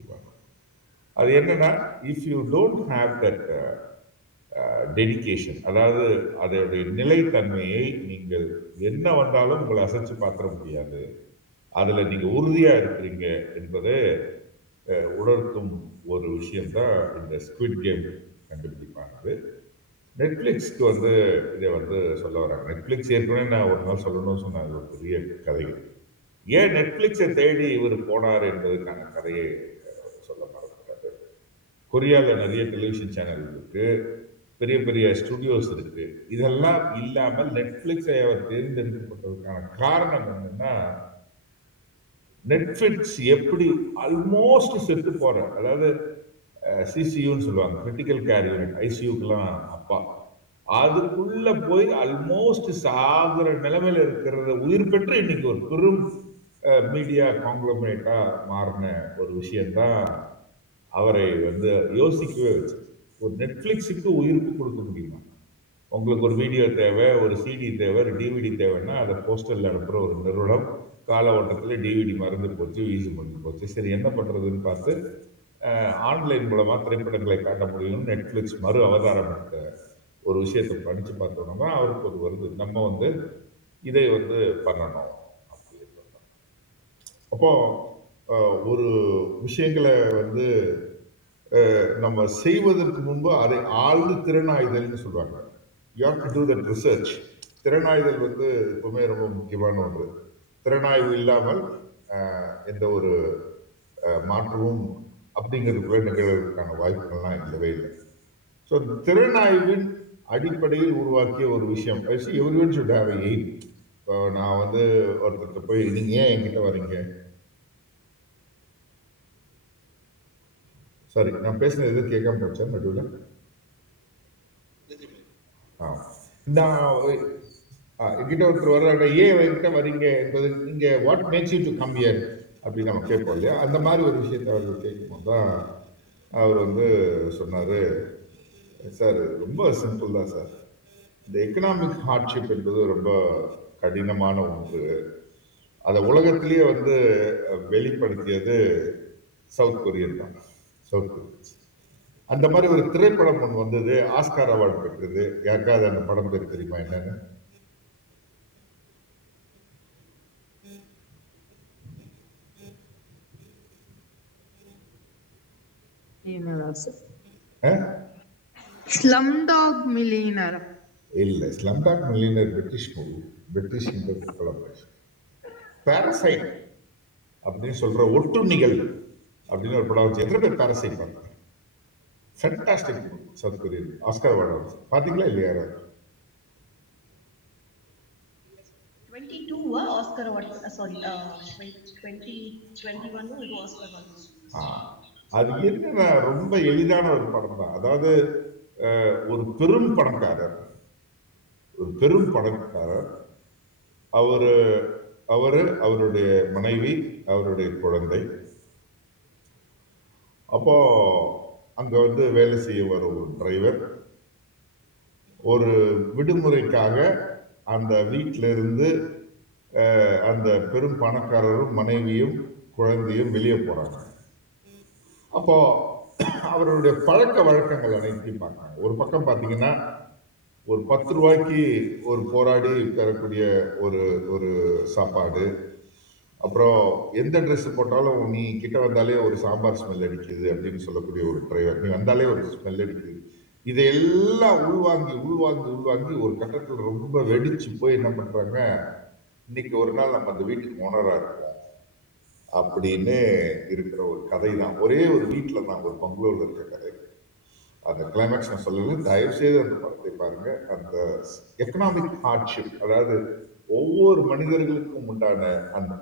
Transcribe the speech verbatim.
அது என்னன்னா, if you don't have that dedication, அதாவது அதனுடைய நிலைத்தன்மையை, நீங்கள் என்ன வந்தாலும் உங்களை அசைச்சு பார்த்துட முடியாது, அதில் நீங்கள் உறுதியாக இருக்கிறீங்க என்பதை உணர்த்தும் ஒரு விஷயம்தான் இந்த ஸ்குவிட் கேம் கண்டுபிடிப்பானது. நெட்ஃப்ளிக்ஸ்க்கு வந்து இதை வந்து சொல்ல வராங்க. நெட்ஃப்ளிக்ஸ் ஏற்கனவே நான் ஒரு நாள் சொல்லணும்னு சொன்னாங்க ஒரு பெரிய கதைகள். ஏன் நெட்ஃப்ளிக்ஸை தேடி இவர் போனார் என்பதற்கான கதையை சொல்ல மறந்துட்டாரு. கொரியாவில் நிறைய டெலிவிஷன் சேனல் இருக்கு, பெரிய பெரிய ஸ்டுடியோஸ் இருக்கு. இதெல்லாம் இல்லாமல் நெட்ஃப்ளிக்ஸை அவர் தேர்ந்தெடுக்கப்பட்டதுக்கான காரணம் என்னன்னா, நெட்ஃப்ளிக்ஸ் எப்படி ஆல்மோஸ்ட் செத்து போற, அதாவது சிசியூன்னு சொல்லுவாங்க, கிரிட்டிக்கல் கேர் யூனிட், ஐசியூக்கெல்லாம் அப்பா, அதுக்குள்ள போய் ஆல்மோஸ்ட் சாகுற நிலைமையில இருக்கிறத உயிர் பெற்று இன்னைக்கு ஒரு பெரும் மீடியா காங்க்ளமரேட்டா மாறின ஒரு விஷயம்தான் அவரை வந்து யோசிக்கவே வச்சு. ஒரு நெட்ஃப்ளிக்ஸுக்கு உயிர்ப்பு கொடுக்க முடியுமா? உங்களுக்கு ஒரு வீடியோ தேவை, ஒரு சிடி தேவை, ஒரு டிவிடி தேவைன்னா அதை போஸ்டரில் அனுப்புகிற ஒரு நிறுவனம் கால ஓட்டத்தில் டிவிடி மறந்து போச்சு, வீசி மறந்து போச்சு. சரி, என்ன பண்ணுறதுன்னு பார்த்து ஆன்லைன் மூலமாக திரைப்படங்களை காட்ட முடியும்னு நெட்ஃப்ளிக்ஸ் மறு அவதாரம் எடுத்த ஒரு விஷயத்தை படித்து பார்த்தோம்னா அவருக்கு ஒரு வருது, நம்ம வந்து இதை வந்து பண்ணணும் அப்படின்னு சொன்னோம். அப்போது ஒரு விஷயங்களை வந்து நம்ம செய்வதற்கு முன்பு அதை ஆழ்ந்து திறனாய்தல்னு சொல்லுவாங்க. You have to do that research. திறனாய்தல் வந்து எப்பவுமே ரொம்ப முக்கியமான ஒன்று. திறனாய்வு இல்லாமல் எந்த ஒரு மாற்றமும் அப்படிங்கிறதுக்குள்ள நிகழ்வதற்கான வாய்ப்புகள்லாம் இல்லவே இல்லை. ஸோ திறனாய்வின் அடிப்படையில் உருவாக்கிய ஒரு விஷயம், everyone should have a aim. இப்போ நான் வந்து ஒருத்தர்கிட்ட போய் நீங்கள் ஏன் என்கிட்ட வரீங்க, சாரி நான் பேசினது எதுவும் கேட்காம போச்சேன் நடுவில். ஆ நான் என்கிட்ட ஒருத்தர் வர்றாங்க, ஏன் என்கிட்ட வரீங்க என்பது நீங்கள் what makes you to come here அப்படின்னு நம்ம கேட்போம் இல்லையா? அந்த மாதிரி ஒரு விஷயத்தை அவர்கள் கேட்கும்போது தான் அவர் வந்து சொன்னார், சார் ரொம்ப சிம்பிள் தான் சார், இந்த எக்கனாமிக் ஹார்ட்ஷிப் என்பது ரொம்ப கடினமான ஒன்று. அதை உலகத்திலேயே வந்து வெளிப்படுத்தியது சவுத் கொரியன் தான். சவுத் கொரியன்ஸ் அந்த மாதிரி ஒரு திரைப்படம் ஒன்று வந்தது, ஆஸ்கார் அவார்டு பெற்றது. யாருக்காவது அந்த படம் பேர் தெரியுமா என்னன்னு? ஸ்லம்டாக் மில்லியனர் இல்ல, Slumdog millionaire British movie, British interpretation. Parasite அப்படின்னு சொல்ற ஒட்டுண்ணிகள் அப்படின்னு ஒரு படம் வச்சு எத்தனை பேர் பாரசைட் பார்த்தாங்க? Fantastic south Korean, Oscar award வச்சு பாத்தீங்களா இல்லையா? யாராவது Oscar award sorry twenty twenty one இது ஆஸ்கார் அவார்டு. அது என்னன்னா ரொம்ப எளிதான ஒரு படம் தான். அதாவது ஒரு பெரும் பணக்காரர், ஒரு பெரும் பணக்காரர், அவரு அவரு அவருடைய மனைவி, அவருடைய குழந்தை, அப்போ அங்க வந்து வேலை செய்ய வர ஒரு டிரைவர் ஒரு விடுமுறைக்காக அந்த வீட்டில இருந்து அந்த பெரும் பணக்காரரும் மனைவியும் குழந்தையும் வெளியே போறாங்க. அப்போ அவருடைய பழக்க வழக்கங்கள் அனைத்தையும் பார்க்குறாங்க. ஒரு பக்கம் பார்த்தீங்கன்னா ஒரு பத்து ரூபாய்க்கு ஒரு போராடி தரக்கூடிய ஒரு ஒரு சாப்பாடு, அப்புறம் எந்த ட்ரெஸ் போட்டாலும் நீ கிட்ட வந்தாலே ஒரு சாம்பார் ஸ்மெல் அடிக்குது அப்படின்னு சொல்லக்கூடிய ஒரு டிரைவர், நீ வந்தாலே ஒரு ஸ்மெல் அடிக்குது. இதையெல்லாம் உள்வாங்கி உள்வாங்கி உள்வாங்கி ஒரு கட்டத்தில் ரொம்ப வெடிச்சு போய் என்ன பண்றாங்க, இன்னைக்கு ஒரு நாள் நம்ம அந்த வீட்டுக்கு ஓனரா இருக்கோம் அப்படின்னு இருக்கிற ஒரு கதை தான். ஒரே ஒரு வீட்டில் தான், ஒரு பங்களூர்ல இருக்க கதை. அந்த கிளைமேக்ஸ் நான் சொல்லல, தயவு செய்து அந்த படத்தை பாருங்க. அந்த எக்கனாமிக் ஹார்ட்ஷிப், அதாவது ஒவ்வொரு மனிதர்களுக்கும் உண்டான அந்த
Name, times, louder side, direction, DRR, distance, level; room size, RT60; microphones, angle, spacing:
voice 1, 1.2-3.8 4.5-8.5 8.8-11.1 11.7-14.2 14.9-18.1 18.5-19.4 20.2-25.7 26.5-30.1 30.4-30.5 31.0-31.1 31.9-34.0 34.6-41.0 42.4-46.0 46.6-50.0 50.7-56.1 56.6-60.2 60.9-62.6 63.2-65.2 65.9-70.7 71.1-75.0 75.6-79.7 80.2-83.2 83.8-85.1 85.7-85.8 87.3-87.7 88.3-90.8 91.5-95.4 96.0-97.2 97.6-100.1 100.7-101.7 102.1-103.4 104.0-104.9 105.3-107.9 108.7-109.9 110.3-113.5 114.1-117.1 121.2-123.0 125.8-126.0 126.5-127.3 128.0-132.2 132.6-135.6 136.3-138.0 138.8-140.5 141.3-143.5 143.8-145.0 145.8-148.9 149.6-150.3 150.9-151.0 152.3-157.1 160.6-160.8 162.6-162.7 167.6-167.9 171.1-173.2 173.5-174.6 175.9-176.4 177.4-178.8 179.5-181.1 182.4-184.7 184.9-185.7 192.9-193.1 194.5-194.8 195.3-198.3 198.8-200.5 201.8-203.0 204.1-204.8 205.3-207.0 207.3-208.3 210.5-211.3 211.8-213.8 215.4-217.2 217.7-219.0 219.7-222.4 222.8-224.1 224.7-224.8 225.3-225.8 226.2-229.8 230.7-235.5 236.4-243.2 243.7-248.8 249.5-251.6 252.5-256.9 257.8-263.2 263.7-265.9, right 2 dB, 50° right, 9 dB, 5.2 m, -22 dB
voice 2, 166.2-166.8 168.6-170.6 173.8-173.9 175.4-175.7, left 1 dB, 65° left, 7 dB, 1.7 m, -22 dB
voice 3, 189.1-194.9, left 1 dB, 30° left, 5 dB, 6.0 m, -34 dB
30.0 x 27.0 x 7.0 m, 0.65 s
head